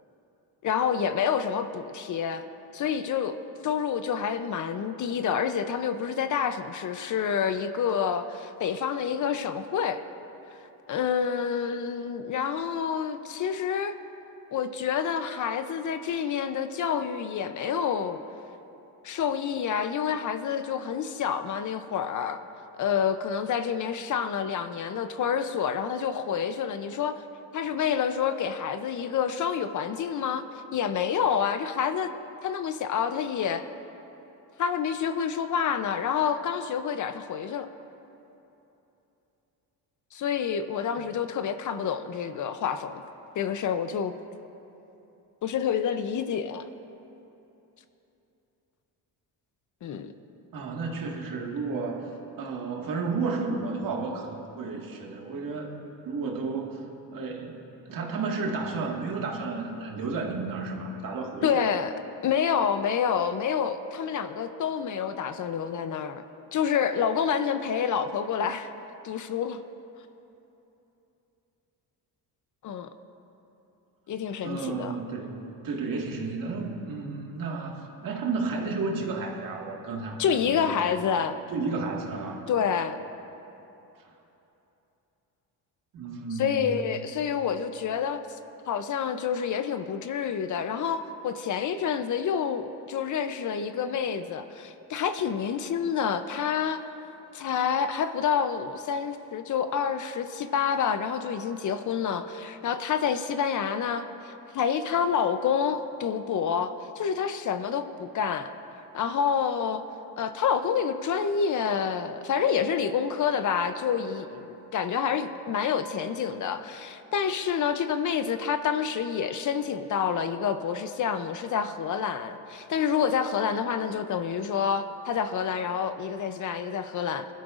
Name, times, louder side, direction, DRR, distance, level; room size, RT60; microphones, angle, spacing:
voice 1, 0.6-2.4 2.7-3.4 3.6-10.0 10.9-13.9 14.5-18.2 19.0-22.4 22.8-27.1 27.5-30.4 30.7-32.1 32.4-33.6 34.6-37.7 40.1-43.0 43.4-44.1 45.4-46.7 49.8-50.1 61.4-61.9 62.2-66.2 66.5-68.7 69.0-69.6 72.6-72.9 74.1-74.9 80.2-81.4 82.5-83.0 86.4-88.2 88.7-96.8 97.3-108.5 108.9-109.8 110.2-127.3, left 7 dB, 50° left, 10 dB, 0.6 m, -28 dB
voice 2, 50.5-52.1 52.4-56.8 57.1-61.7 74.4-75.4 75.6-80.7 81.5-82.4 84.0-84.1 85.9-86.6, right 4 dB, 60° right, 0 dB, 1.8 m, -32 dB
22.0 x 12.0 x 2.5 m, 3.0 s
cardioid pair, 105°, 38 cm